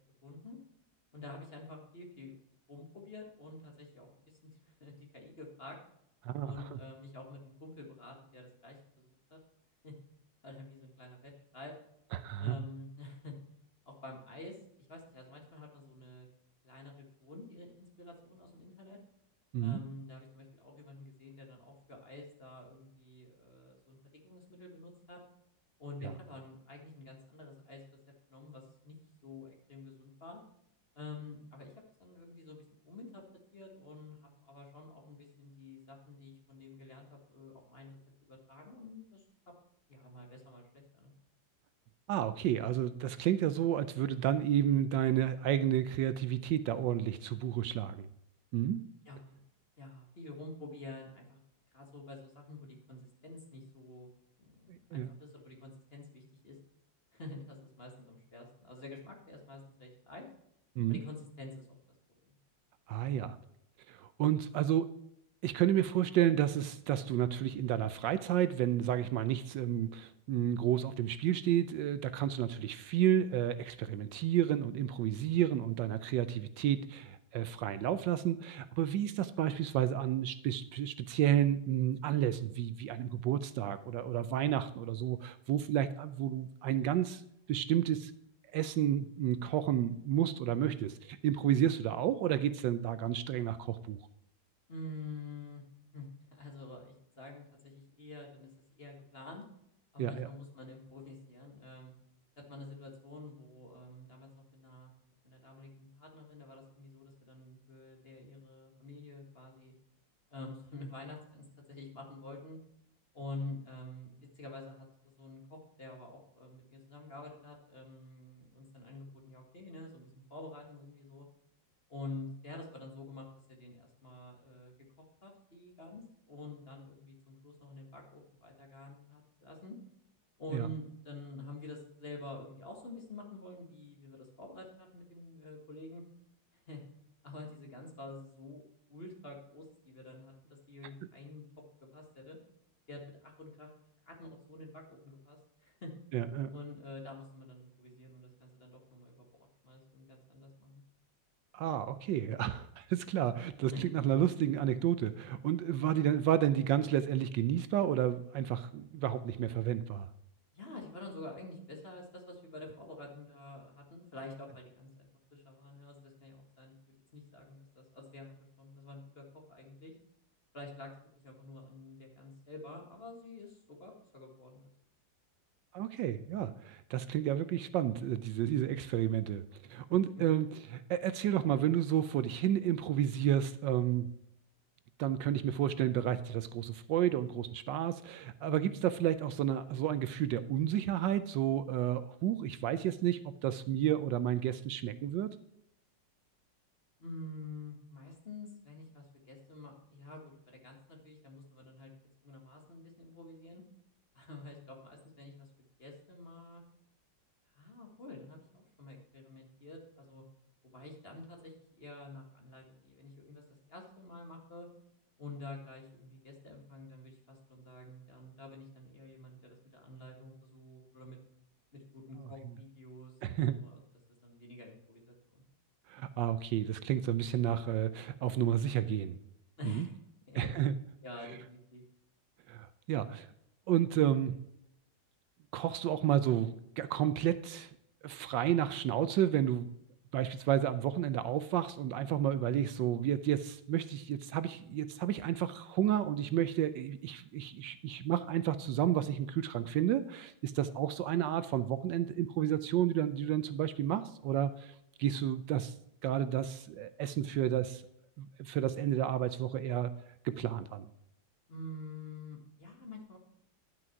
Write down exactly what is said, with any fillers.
gefunden. Und da habe ich einfach viel, viel rumprobiert und tatsächlich auch 'n bisschen die K I gefragt und, Ah. äh, mich auch mit 'nem Kumpel beraten, der das Gleiche versucht hat. Halt dann wie so 'n kleiner Wettstreit. Ähm, auch beim Eis, ich weiß nicht, also manchmal hat man so 'ne kleinere Grundinspiration aus'm Internet. Mhm. Ähm, da habe ich zum Beispiel auch jemanden gesehen, der dann auch für Eis da irgendwie, äh, so 'n Verdickungsmittel benutzt hat. Und der Ja. hat aber 'n eigentlich 'n ganz anderes Eisrezept genommen, was nicht so extrem gesund war. Ähm, aber ich habe das dann irgendwie so 'n bisschen uminterpretiert und habe aber schon auch 'n bisschen die Sachen, die ich von dem gelernt habe, äh, auf mein Rezept übertragen und das klappt, ja, mal besser, mal schlechter, ne? Ah, okay. Also, das klingt ja so, als würde dann eben deine eigene Kreativität da ordentlich zu Buche schlagen. Mhm. Ja, ja, viel rumprobieren, einfach grad so bei so Sachen, wo die Konsistenz nicht so, hm, Ja. einfach ist oder wo die Konsistenz wichtig ist. Das ist meistens am schwersten. Also, der Geschmack, der ist meistens recht leicht, aber die Mhm. Konsistenz ist oft das Problem. Ah ja. Und also, ich könnte mir vorstellen, dass es dass du natürlich in deiner Freizeit, wenn, sage ich mal, nichts, ähm, hm, groß auf dem Spiel steht, äh, da kannst du natürlich viel, äh, experimentieren und improvisieren und deiner Kreativität, äh, freien Lauf lassen. Aber wie ist das beispielsweise an spe spe speziellen, hm, Anlässen wie wie einem Geburtstag oder oder Weihnachten oder so, wo vielleicht a wo du ein ganz bestimmtes Essen, hm, kochen musst oder möchtest? Improvisierst du da auch oder geht's denn da ganz streng nach Kochbuch? Hm, hm, also, ich würde sagen tatsächlich eher dann ist es eher geplant, aber Ja, manchmal ja. muss man improvisieren. Ähm, ich hatte mal 'ne Situation, wo, ähm, damals noch mit 'ner mit meiner damaligen Partnerin, da war das irgendwie so, dass wir dann für der ihre Familie quasi, ähm, so 'ne Weihnachtsgans tatsächlich machen wollten. Und, ähm, witzigerweise hat so 'n Koch, der aber auch, äh, mit mir zusammengearbeitet hat, ähm, uns dann angeboten: „Ja, okay, ne, so 'n bisschen Vorbereitung irgendwie so.“ Und der hat das aber dann so gemacht, dass er den erst mal, äh, gekocht hat, die Gans, und dann irgendwie zum Schluss noch in den Backofen weitergaren hat lassen. Ja. Und dann haben wir das selber irgendwie auch so 'n bisschen machen wollen, wie wie wir das vorbereitet hatten mit dem, äh, Kollegen. Aber diese Gans war so ultra groß, die wir dann hatten, dass die in keinen Topf gepasst hätte. Die hat mit Ach und Krach grad noch so in den Backofen gepasst. Ja, ja. Und, äh, da musste man dann improvisieren und das Ganze dann doch noch mal über Bord schmeißen und ganz anders machen. Ah, okay, alles klar. Das klingt nach 'ner lustigen Anekdote. Und war die denn war denn die Gans letztendlich genießbar oder einfach überhaupt nicht mehr verwendbar? Ja, die war dann sogar eigentlich besser als das, was wir bei der Vorbereitung da hatten. Vielleicht auch, weil die Gans einfach frischer war, ne? Also, das kann ja auch sein. Ich würde jetzt nicht sagen, dass das also, der hatte schon das war 'n guter Koch eigentlich. Vielleicht lag's wirklich einfach nur an der Gans selber, aber sie ist sogar besser geworden als Okay, ja, das klingt ja wirklich spannend, äh, diese diese Experimente. Und, ähm, e erzähl doch mal, wenn du so vor dich hin improvisierst, ähm, dann könnte ich mir vorstellen, bereitet dir das große Freude und großen Spaß. Aber gibt's da vielleicht auch so 'ne so ein Gefühl der Unsicherheit, so, äh: „Huch, ich weiß jetzt nicht, ob das mir oder meinen Gästen schmecken wird?“ Hm, meistens, wenn ich was für Gäste ma ja gut, bei der Gans natürlich, da musste man dann halt gezwungenermaßen 'n bisschen improvisieren. Aber ich glaube meistens, wenn ich was für Gäste mache ah, obwohl, dann habe ich auch schon mal experimentiert. Also, wobei ich dann tatsächlich eher nach Anleitung gehe. Wenn ich irgendwas das erste Mal mache und da gleich irgendwie Gäste empfange, dann würde ich fast schon sagen, dann da bin ich dann eher jemand, der das mit der Anleitung versucht oder mit mit guten Ah, hin Kochvideos und so. Also, das ist dann weniger Improvisation. Ah, okay, das klingt so 'n bisschen nach, äh, auf Nummer sicher gehen. Mhm. Ja, definitiv. Ja, und, ähm, kochst du auch mal so g komplett frei nach Schnauze, wenn du beispielsweise am Wochenende aufwachst und einfach mal überlegst, so: „Jet jetzt möchte ich jetzt habe ich jetzt habe ich einfach Hunger und ich möchte i ich ich ich ich mache einfach zusammen, was ich im Kühlschrank finde.“ Ist das auch so eine Art von Wochenendimprovisation, die dann die du dann zum Beispiel machst? Oder gehst du das grade das Essen für das für das Ende der Arbeitswoche eher geplant an? Hm, ja, manchmal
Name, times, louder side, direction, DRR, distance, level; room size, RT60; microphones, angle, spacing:
voice 1, 0.2-0.6 1.1-2.3 2.7-5.8 6.4-9.4 9.8-9.9 10.4-11.8 12.4-13.4 13.9-16.3 16.6-19.0 19.6-24.0 24.2-25.2 25.8-27.8 28.3-29.0 29.2-30.4 31.0-31.7 32.0-33.2 33.5-38.0 38.3-39.2 39.9-41.1 49.1-49.4 49.8-51.4 51.7-54.1 54.4-56.6 57.1-60.3 60.9-61.7 94.7-95.6 95.9-98.5 98.8-99.4 99.9-101.9 102.4-104.9 105.2-109.7 110.3-112.6 113.1-121.3 121.9-124.7 125.2-129.8 130.4-136.0 136.7-136.8 137.2-138.6 138.9-141.4 141.9-142.4 142.9-143.7 144.0-145.9 146.5-150.8 153.7-153.9 155.9-156.1 160.5-166.7 167.1-169.2 169.5-169.9 170.5-170.9 171.2-174.7 188.4-188.8 197.0-201.9 202.2-203.6 204.1-206.6 207.5-210.2 210.7-213.4 213.7-214.7 215.2-221.2 221.7-223.8 224.2-225.4 229.6-230.0 230.3-230.6 231.0-231.8 261.5-263.2, left 2 dB, 35° left, 1 dB, 1.8 m, -48 dB
voice 2, 6.2-6.8 12.1-12.6 19.5-19.8 42.1-48.1 48.5-48.9 54.7-55.1 60.8-61.0 62.9-63.4 63.9-64.9 65.4-87.2 87.5-88.1 88.5-94.0 100.0-100.3 130.5-130.7 146.1-146.5 151.5-160.1 175.7-184.1 185.0-195.4 222.2-222.3 223.2-223.6 225.9-229.2 229.6-229.9 230.4-230.7 232.5-233.3 233.7-234.3 235.5-237.7 238.0-239.7 240.1-255.7 256.0-257.8 258.2-259.9 260.2-260.9, right 11 dB, 75° right, 13 dB, 1.2 m, -31 dB
11.0 x 6.1 x 4.5 m, 0.76 s
omnidirectional pair, 2.0 m